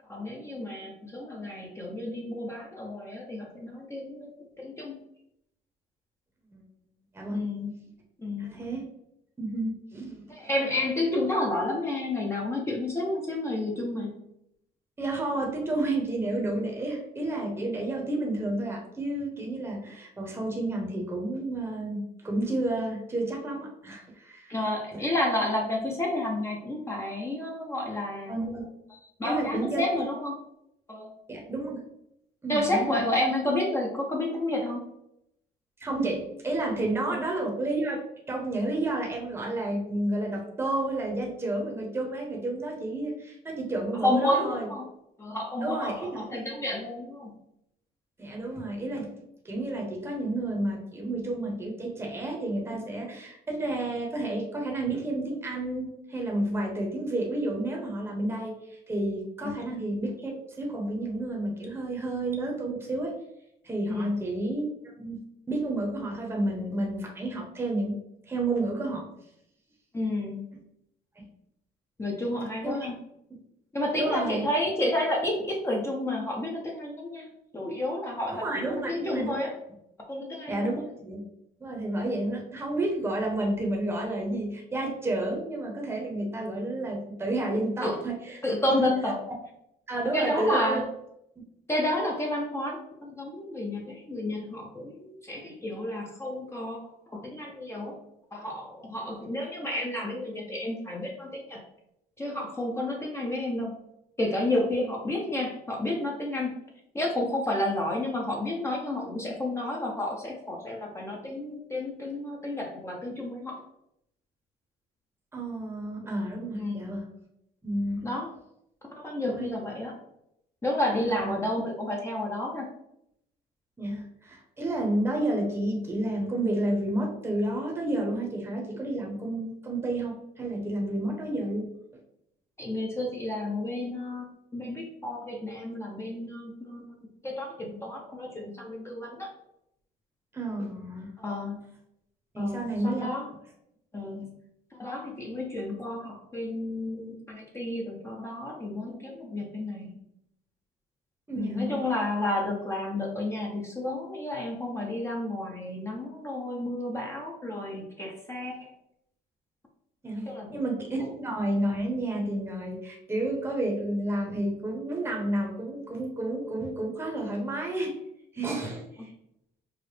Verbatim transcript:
Còn nếu như mà cuộc sống hàng ngày kiểu như đi mua bán ở ngoài á, thì họ sẽ nói tiếng tiếng Trung. Dạ vâng, Ừ. Ừ. là thế. Ừ. Thế em em tiếng Trung chắc là giỏi lắm ha, ngày nào cũng nói chuyện với sếp sếp người người Trung mà. Dạ không, tiếng Trung em chỉ đều đủ để ý là kiểu để giao tiếp bình thường thôi ạ, chứ kiểu như là vào sâu chuyên ngành thì cũng ờ, cũng chưa chưa chắc lắm ạ. Ờ, ý là, là làm việc với sếp thì hàng ngày cũng phải ờ, gọi là Vâng vâng, em báo là cáo cũng với giao sếp mà đúng không? Ờ. dạ, đúng rồi. Ừ, Nhưng mà sếp đúng của, rồi. của em có biết rồi có có biết tiếng Việt không? Không chị, ý là thì đó đó là một lý do trong những lý do là em gọi là gọi là độc tôn hay là gia trưởng với người Trung ấy, người Trung nó chỉ nó chỉ trộn ngôn ngữ Không đó muốn đúng thôi. không? Ừ, họ không Đúng muốn rồi, học ý là học thêm tiếng Việt luôn đúng không? dạ đúng rồi, ý là kiểu như là chỉ có những người mà kiểu người Trung mà kiểu trẻ trẻ thì người ta sẽ ít ra có thể có khả năng biết thêm tiếng Anh hay là một vài từ tiếng Việt, ví dụ nếu mà họ làm bên đây thì có khả năng thì biết thêm một xíu, còn với những người mà kiểu hơi hơi lớn tuổi một xíu ấy thì họ Ừ. chỉ um, biết ngôn ngữ của họ thôi, và mình mình phải học theo những theo ngôn ngữ của họ. Ừ. Người Trung họ hay Nhưng quá mà ha. Nhưng mà tính đúng ra chị rồi, thấy chị thấy là ít ít người Trung mà họ biết nói tiếng Anh lắm nha. Chủ yếu là họ đúng là rồi, chỉ đúng nói rồi, tiếng đúng rồi, Trung đúng thôi rồi. á. Họ không nói tiếng Anh Dạ đúng luôn rồi á. chị. Đúng rồi, thì bởi vậy nó không biết gọi là mình thì mình gọi là gì gia trưởng, nhưng mà có thể là người ta gọi đó là tự hào dân tộc Tự thôi. tự tôn dân tộc. À, đúng Cái rồi, đó tự tôn là dân. cái đó là cái văn hóa nó không giống với người Nhật ấy. Người Nhật họ cũng sẽ cái kiểu là không có học tiếng Anh nhiều á. Và họ họ nếu như mà em làm với người Nhật thì em phải biết nói tiếng Nhật, chứ họ không có nói tiếng Anh với em đâu. Kể cả nhiều khi họ biết nha, họ biết nói tiếng Anh, nghĩa cũng không phải là giỏi nhưng mà họ biết nói, nhưng họ cũng sẽ không nói, và họ sẽ force em là phải nói tiếng tiếng tiếng tiếng Nhật hoặc là tiếng Trung với họ. Ờ, à đúng rồi, dạ Ừ. vâng. Ừ, Đó, có có nhiều khi là vậy á. Đúng là đi làm ừ, ở đâu mình cũng phải theo ở đó ha. dạ. Ý là đó giờ là chị chị làm công việc là remote từ đó tới giờ luôn hả chị? Hồi đó chị có đi làm công công ty không? Hay là chị làm remote đó giờ luôn? Thì ngày xưa chị làm ở bên ờ, bên Big Four Việt Nam, là bên ờ, ờ, kế toán kiểm toán, xong nó chuyển sang bên tư vấn á. Ờ, ờ, ờ, thì sau này mới sau làm. đó ờ, sau đó thì chị mới chuyển qua học bên i tê, rồi sau đó thì mới kiếm được việc bên này. Ừ, Dạ nói vâng. chung là là được làm được ở nhà thì sướng, ý là em không phải đi ra ngoài nắng nôi mưa bão rồi kẹt xe. Dạ. Nói chung là Nhưng mà kiểu cũng ngồi ngồi ở nhà thì ngồi kiểu có việc làm thì cũng muốn nằm nằm cũng cũng cũng cũng cũng khá là thoải mái.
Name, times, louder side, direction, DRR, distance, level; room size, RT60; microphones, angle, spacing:
voice 1, 0.1-4.3 4.6-5.0 7.3-7.7 8.2-8.6 10.3-14.1 24.5-28.3 29.2-30.3 30.9-31.1 32.5-34.8 37.1-37.2 43.9-44.9 45.2-47.3 59.4-59.7 63.9-64.2 69.9-70.4 72.0-73.0 73.7-77.3 77.5-79.6 80.1-80.7 87.8-87.9 88.4-89.2 90.1-90.8 91.7-98.0 98.3-101.6 102.2-103.7 104.2-106.5 106.9-113.6 116.5-116.8 118.0-118.3 118.8-120.0 120.6-122.7 132.6-134.3 134.5-136.9 137.2-139.3 141.2-141.6 142.4-143.3 143.9-144.3 144.7-149.9 151.3-158.7 160.3-160.6 161.0-161.1, left 1 dB, 15° left, -1 dB, 0.6 m, -31 dB
voice 2, 8.4-8.9 9.4-10.2 15.0-24.5 24.9-25.0 28.3-28.7 29.2-29.8 31.3-31.8 32.4-33.0 35.8-38.0 38.3-44.7 45.6-46.5 48.2-63.2 63.6-64.6 65.0-65.2 65.5-68.0 68.3-69.1 71.2-71.3 72.6-72.9 74.0-74.5 78.3-79.4 80.5-81.2 81.6-88.4 88.7-88.9 89.9-90.8 115.3-117.1 117.6-118.0 119.3-119.6 121.0-121.3 123.8-131.7 140.3-141.1 142.3-143.1 151.3-151.8 160.0-167.9 168.3-169.1, right 2 dB, 15° right, -1 dB, 0.8 m, -31 dB
4.7 x 2.0 x 3.2 m, 0.78 s
cardioid pair, 110°, 17 cm